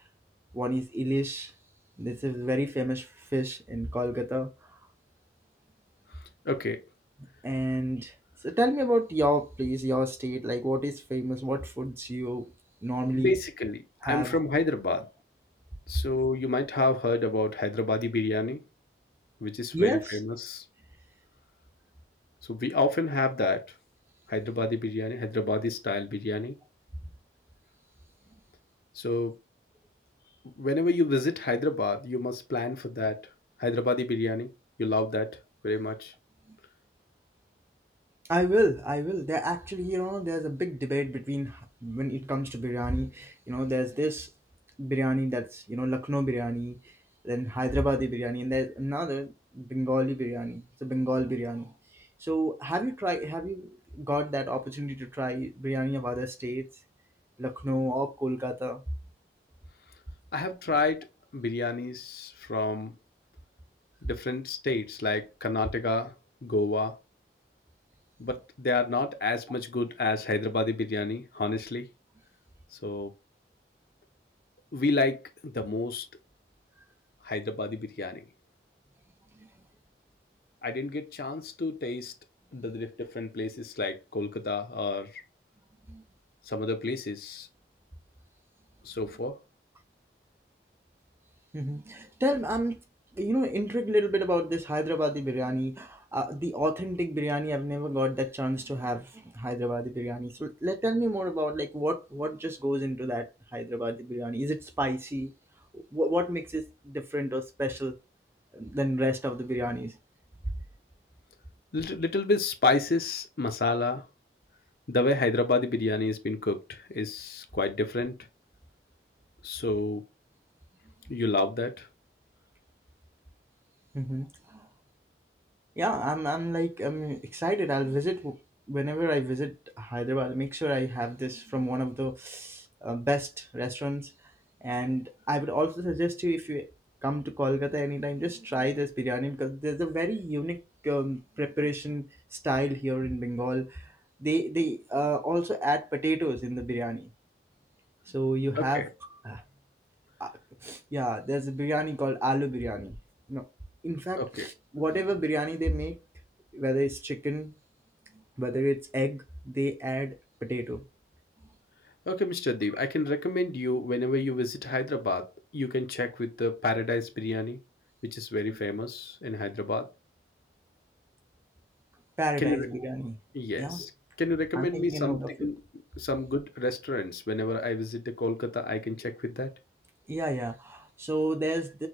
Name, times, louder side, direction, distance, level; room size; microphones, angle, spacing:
voice 1, 0.5-1.5 2.0-4.5 7.4-8.1 8.4-12.5 12.8-13.3 14.0-14.4 19.7-20.2 36.5-36.6 38.3-44.3 44.8-46.9 47.2-56.6 57.4-58.8 79.3-79.5 82.6-82.7 85.9-86.0 91.5-92.8 93.2-103.3 103.5-105.3 105.7-108.0 108.5-110.0 123.9-124.7 125.8-128.4 128.7-134.1 134.6-136.7 137.0-142.0 142.3-143.9 144.2-147.1 148.1-148.9 149.2-149.4 150.2-153.0 153.3-153.4 153.8-156.0 156.5-157.6 158.4-160.2 160.4-160.8 172.2-173.2 173.6-173.9 174.5-175.5 180.1-181.9, equal, 15° right, 0.5 m, -30 dB
voice 2, 6.4-6.8 13.1-15.1 15.9-18.6 19.4-20.6 22.5-23.6 24.3-26.6 28.9-29.3 30.6-33.2 33.6-34.5 34.8-35.4 35.6-36.1 60.3-61.1 61.3-62.9 64.0-66.1 66.4-67.0 68.2-71.9 72.8-73.1 74.7-76.0 77.2-78.2 80.6-82.1 82.5-85.2 86.5-87.5 88.8-89.4 111.7-114.0 114.9-118.1 119.4-120.0 121.1-121.9 148.6-148.9 154.2-154.5 162.1-165.3 165.5-167.6 168.1-169.9 172.4-172.7 173.3-173.9 174.2-175.5 176.0-179.5, left 2 dB, 55° left, 0.6 m, -29 dB
6.0 x 2.1 x 3.1 m
head